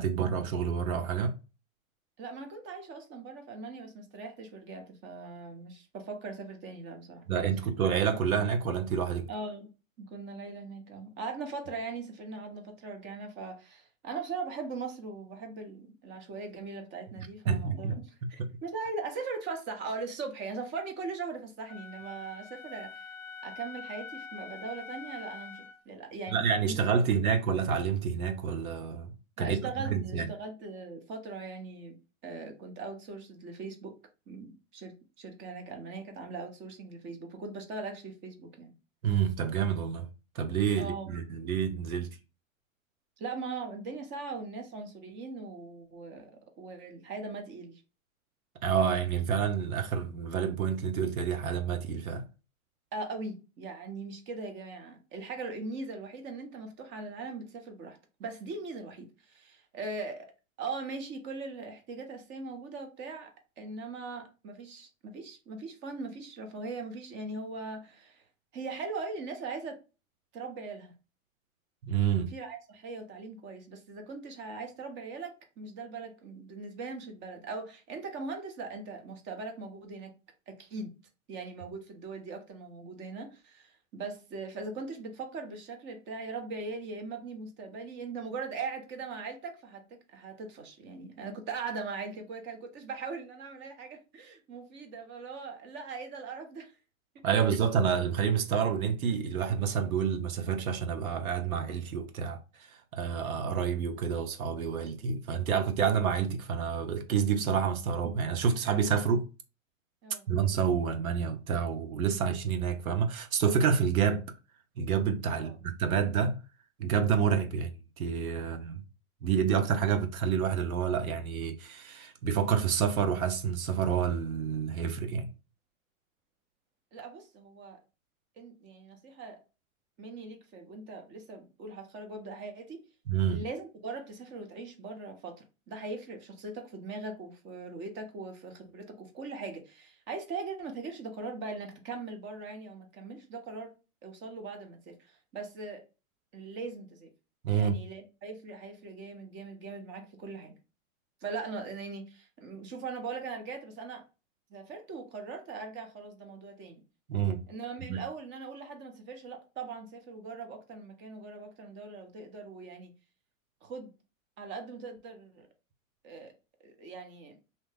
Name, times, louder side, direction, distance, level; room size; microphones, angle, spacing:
voice 1, 0.0-1.4 7.3-9.3 17.5-18.0 18.4-18.5 26.3-30.3 39.0-40.1 40.4-42.2 48.6-52.2 71.8-72.3 97.2-109.3 110.3-114.2 114.8-116.4 116.8-118.8 119.2-125.3 133.1-133.4 147.4-147.8 157.1-157.4 157.9-158.0, right 7 dB, 85° right, 0.7 m, -28 dB
voice 2, 2.2-7.2 9.3-9.7 10.0-23.1 23.4-26.8 27.2-27.3 29.4-32.0 32.2-33.9 34.3-38.7 40.7-41.1 43.2-47.8 52.9-60.3 60.6-68.2 68.5-69.8 70.3-70.9 72.3-80.1 80.5-80.9 81.3-96.7 97.1-97.2 110.0-110.3 115.3-115.6 118.4-118.5 126.9-127.8 128.4-129.4 130.0-132.8 133.3-143.7 144.0-145.8 146.3-147.1 147.5-150.6 151.2-154.1 154.5-156.8 157.5-162.9 163.6-163.9 164.4-165.5 166.0-166.3 166.6-167.4, right 4 dB, 30° right, 0.7 m, -40 dB
Wind instrument woodwind instrument, 21.7-25.8, left 5 dB, 25° left, 0.4 m, -45 dB
2.8 x 2.0 x 3.3 m
hypercardioid pair, 120°, 41 cm